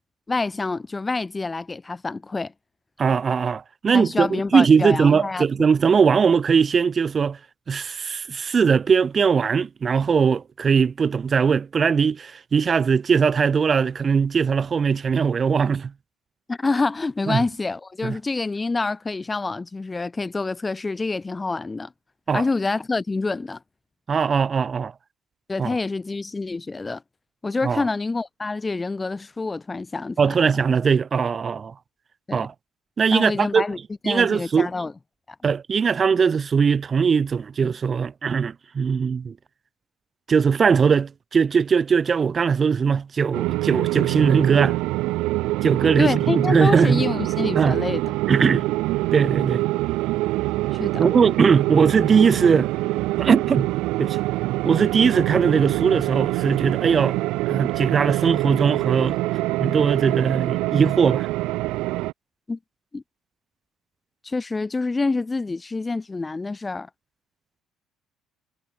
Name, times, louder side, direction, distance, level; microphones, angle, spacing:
voice 1, 0.3-2.5 3.9-5.4 16.5-21.9 22.3-23.6 25.5-27.0 27.4-30.4 32.3-32.5 33.1-33.8 34.0-34.9 46.0-48.0 50.7-51.0 62.5-62.6 62.9-63.0 64.2-66.9, left 3 dB, 25° left, 0.6 m, -27 dB
voice 2, 3.0-7.4 7.7-15.9 17.3-17.4 18.0-18.1 22.3-22.4 24.1-24.9 25.6-25.8 27.6-27.8 30.2-31.7 32.3-32.5 33.0-33.6 34.1-34.7 35.4-39.4 40.3-44.8 45.6-47.1 47.5-47.8 48.3-48.7 49.1-49.6 51.0-52.7 53.2-53.7 54.0-54.2 54.6-57.2 57.5-59.2 59.6-61.3, right 6 dB, 40° right, 0.5 m, -20 dB
sound 1, 43.3-62.1, right 19 dB, 70° right, 0.9 m, -25 dB
hypercardioid pair, 55°, 0 cm